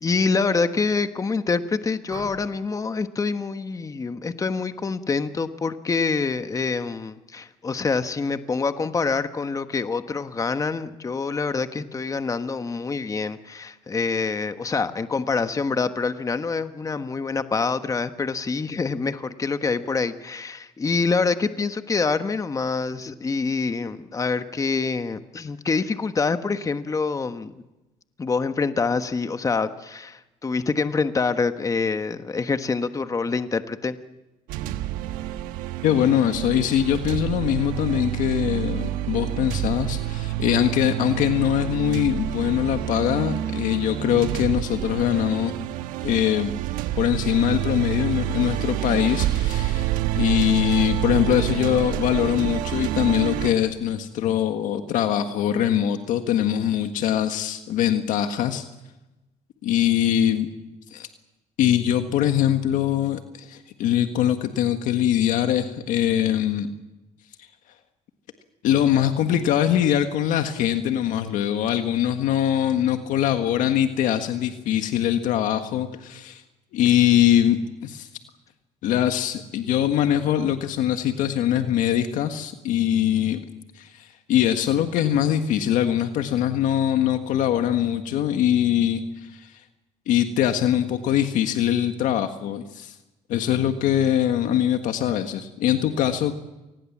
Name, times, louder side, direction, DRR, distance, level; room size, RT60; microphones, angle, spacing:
voice 1, 0.0-27.6 28.2-34.0, left 4 dB, 25° left, 10 dB, 1.3 m, -26 dB
sound 1, 2.1-2.7 4.4-4.7 5.1-5.5, right 4 dB, 35° right, 5.0 m, -44 dB
sound 2, 34.5-53.5, right 14 dB, 85° right, 1.4 m, -28 dB
voice 2, 35.8-45.5 46.0-46.5 46.9-58.6 59.6-60.5 60.9-61.1 61.6-66.7 68.6-76.4 76.7-78.1 78.8-83.4 83.7-89.5 90.1-92.9 93.3-96.3, left 10 dB, 75° left, 7 dB, 1.6 m, -22 dB
28.0 x 20.0 x 7.3 m, 1.0 s
cardioid pair, 100°, 14 cm